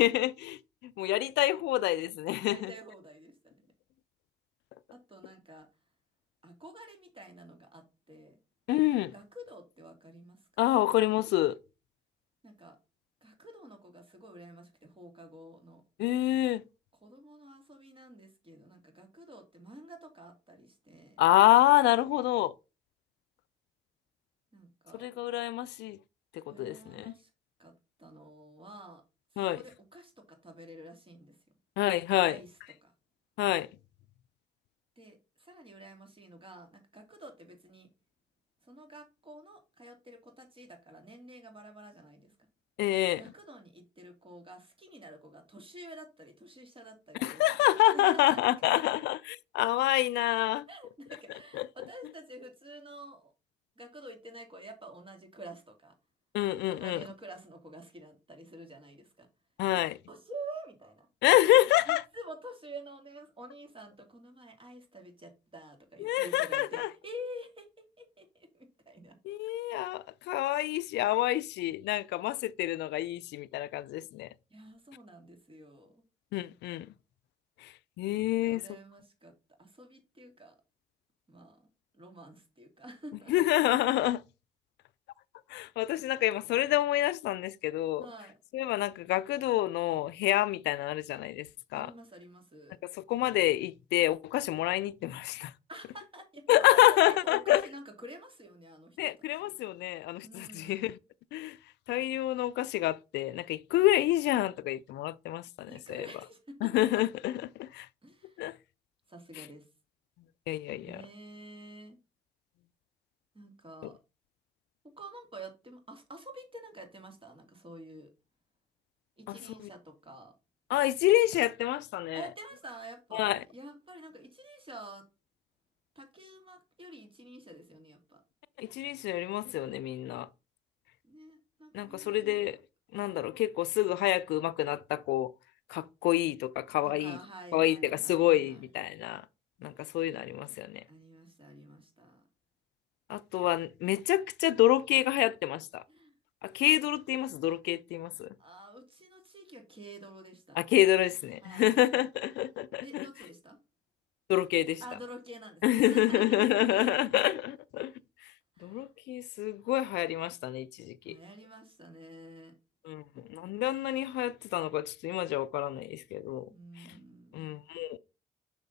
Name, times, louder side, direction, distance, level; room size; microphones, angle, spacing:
voice 1, 0.0-2.7 8.7-9.1 10.6-11.6 16.0-16.6 21.2-22.5 24.9-26.0 26.3-27.1 29.4-29.6 31.8-32.4 33.4-33.7 42.8-43.2 47.2-50.6 51.5-51.7 56.3-57.0 59.6-60.0 61.2-62.0 66.0-66.9 69.3-74.3 76.3-76.9 77.6-78.6 83.3-84.2 85.5-88.1 88.5-91.9 92.8-95.5 96.5-97.6 99.0-101.0 101.3-101.6 101.9-106.0 106.6-107.9 108.4-108.5 109.4-109.5 110.5-111.0 119.3-119.7 120.7-122.2 123.1-123.4 128.6-130.3 131.7-132.6 132.9-135.3 135.7-137.2 137.5-139.2 139.6-140.8 143.1-145.8 146.4-148.3 150.6-153.1 154.3-154.8 155.6-157.9 158.6-161.2 162.8-166.5 166.8-166.9 167.3-168.0, left 15 dB, 85° left, 0.4 m, -28 dB
voice 2, 2.5-3.6 4.9-5.7 6.4-8.4 9.1-10.5 12.4-12.8 13.2-15.8 17.0-21.2 24.5-25.1 26.5-27.3 27.6-27.7 28.0-29.0 29.3-31.4 32.2-32.5 32.8-32.9 35.0-37.9 38.6-42.3 43.2-47.6 47.9-48.4 48.7-48.8 50.7-53.3 53.8-55.9 56.7-59.3 59.7-61.1 61.9-69.2 74.5-76.0 78.2-80.6 81.3-81.7 81.9-83.3 88.0-88.4 91.7-92.8 95.7-99.1 99.4-99.6 100.2-100.9 105.7-106.5 108.0-108.4 109.1-109.7 110.8-112.0 113.3-114.0 115.0-118.1 119.2-120.3 122.1-125.1 125.9-128.2 131.0-132.6 136.8-138.7 140.9-142.2 145.9-146.1 148.4-150.6 151.4-151.8 152.8-153.6 154.8-157.0 158.5-158.9 161.1-162.5 166.5-167.4, right 1 dB, 30° right, 2.6 m, -48 dB
6.4 x 5.0 x 4.0 m
supercardioid pair, 50°, 17 cm